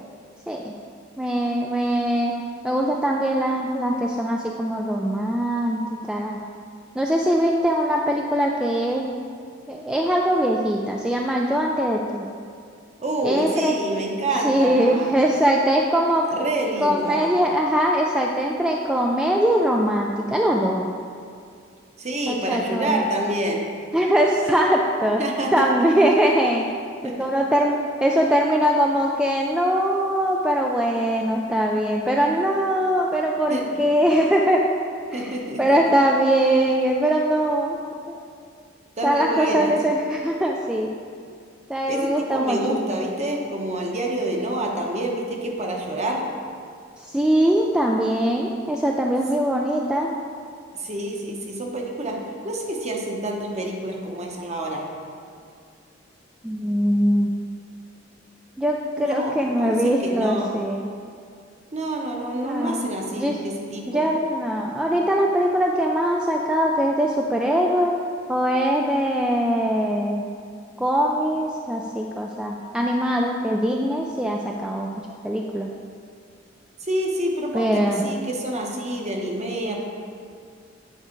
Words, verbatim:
Sí, me, me, me gustan también las, las que son así como románticas. No sé si viste una película que es, es algo viejita, se llama Yo antes de ti. Uy, Es sí, me entre, encanta. sí, exacto, es como Re linda. comedia, ajá, exacto, entre comedia y romántica, las dos. Sí, para Exacto. llorar también. Exacto, también. Y que uno ter- eso termina como que no, pero bueno, está bien, pero no, pero ¿por qué? Pero está bien, pero no. O Están sea, muy las cosas buenas. dicen, sí. O sea, a mí Ese me gusta tipo me mucho. gusta, ¿viste? Como el diario de Noah también, ¿viste? Que es para llorar. Sí, también, esa también es muy bonita. Sí, sí, sí, son películas. No sé si hacen tantas películas como esas ahora. Mm, yo creo que No, no he parece que visto no. así. No, no, no, no, no hacen No, yo, así, de ese ya tipo. no. Ahorita la película que más han sacado que es de superhéroes o es de cómics, así cosas animadas, que Disney sí ha sacado muchas películas. Sí, sí, pero ponte Pero que sí, que son así, de anime,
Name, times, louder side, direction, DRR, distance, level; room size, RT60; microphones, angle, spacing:
voice 1, 1.2-2.3 2.6-6.4 7.0-9.1 9.7-12.3 13.2-13.7 14.4-16.3 16.8-20.9 22.3-23.0 23.9-25.2 25.5-26.7 27.0-34.6 35.1-37.8 39.0-40.9 41.7-42.9 47.1-50.1 56.4-57.3 58.6-60.9 62.4-62.8 63.2-63.4 63.9-67.9 68.3-70.3 70.8-74.9 75.2-75.7 77.5-78.0, equal, 5° right, -1 dB, 0.3 m, -22 dB
voice 2, 13.0-15.1 16.3-17.3 22.0-23.7 25.2-25.7 27.0-27.2 33.5-33.6 35.1-35.8 39.0-39.7 41.9-46.2 50.7-52.2 52.4-54.8 59.0-60.5 61.7-64.0 76.8-79.8, right 1 dB, 35° right, 0 dB, 1.0 m, -27 dB
9.0 x 4.9 x 4.4 m, 2.3 s
head